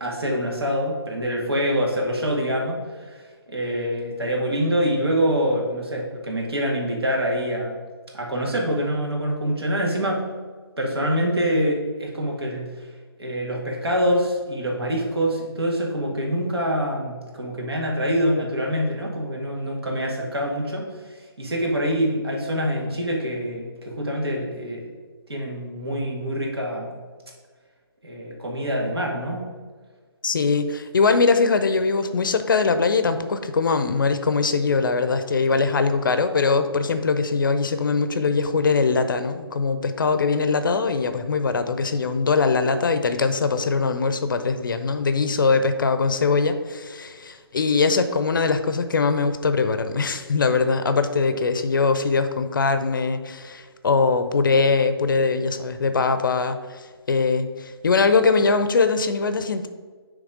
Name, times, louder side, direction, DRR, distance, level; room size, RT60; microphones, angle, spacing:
voice 1, 0.0-7.8 8.1-10.3 10.8-12.9 13.2-24.9 25.3-27.0 28.0-29.5, equal, 70° right, -1 dB, 2.2 m, -25 dB
voice 2, 30.2-56.8 57.1-59.7, left 4 dB, 50° left, 9 dB, 0.6 m, -21 dB
9.0 x 3.4 x 5.0 m, 1.5 s
figure-of-eight pair, 150°, 14 cm